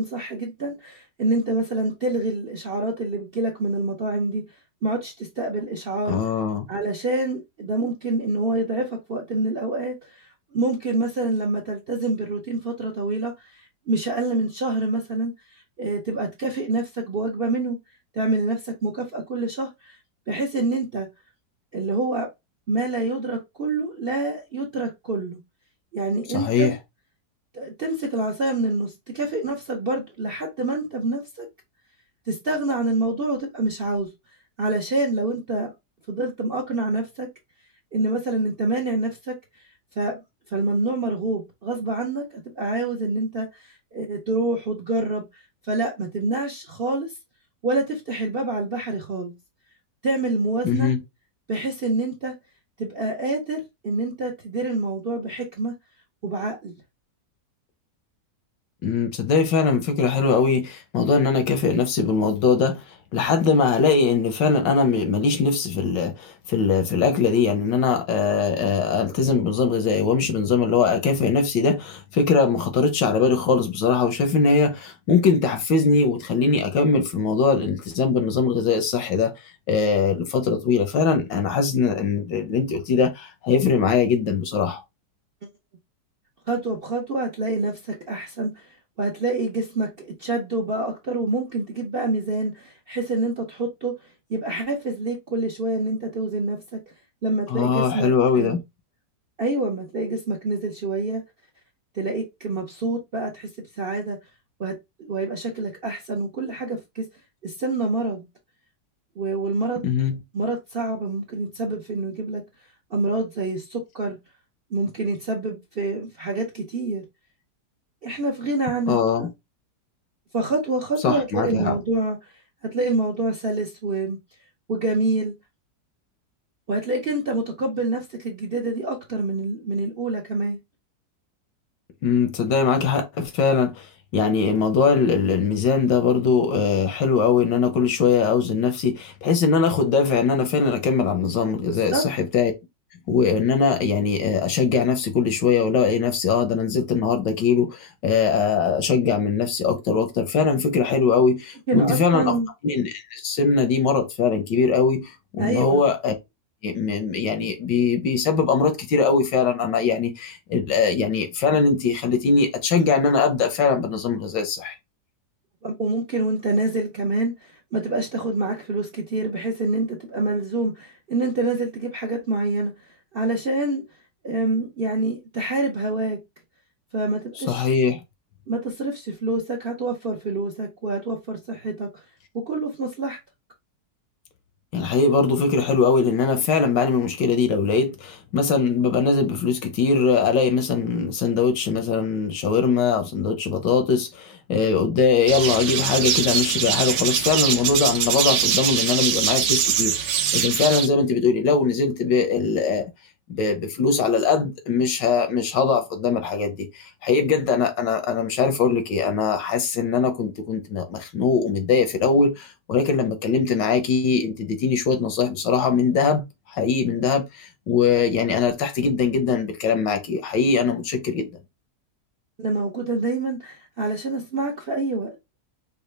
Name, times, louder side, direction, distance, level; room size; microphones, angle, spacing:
voice 1, 0.0-4.4 4.8-6.2 6.7-17.8 18.1-20.0 20.3-21.1 21.7-22.3 22.7-25.4 25.9-26.7 27.5-31.5 32.3-34.1 34.6-35.7 36.1-37.3 37.9-39.6 40.0-40.2 40.5-47.1 47.6-49.3 50.0-50.9 51.5-52.3 52.8-55.7 56.2-56.8 86.5-96.8 97.2-98.6 99.4-101.2 101.9-103.5 103.8-104.2 104.6-107.1 107.4-108.3 109.2-109.9 110.3-112.4 112.9-114.2 114.7-117.0 118.0-119.3 120.3-122.3 122.6-124.2 124.7-125.3 126.7-130.6 141.7-142.1 151.7-152.5 155.4-155.8 165.6-173.8 174.2-176.2 176.9-177.8 178.5-182.0 182.3-183.2 222.4-225.2, right 2 dB, 55° right, 0.6 m, -26 dB
voice 2, 6.1-6.7 26.3-26.8 50.6-51.0 58.8-62.8 63.1-79.3 79.7-84.8 97.5-98.6 109.8-110.2 118.9-119.3 121.0-121.7 132.0-133.8 134.1-142.5 143.1-152.4 152.6-156.1 156.6-164.7 177.5-178.0 184.7-202.8 203.3-216.2 216.5-221.3, left 5 dB, 80° left, 1.5 m, -21 dB
sound 1, 195.3-200.9, right 9 dB, 80° right, 1.3 m, -22 dB
5.3 x 2.2 x 3.2 m
omnidirectional pair, 1.9 m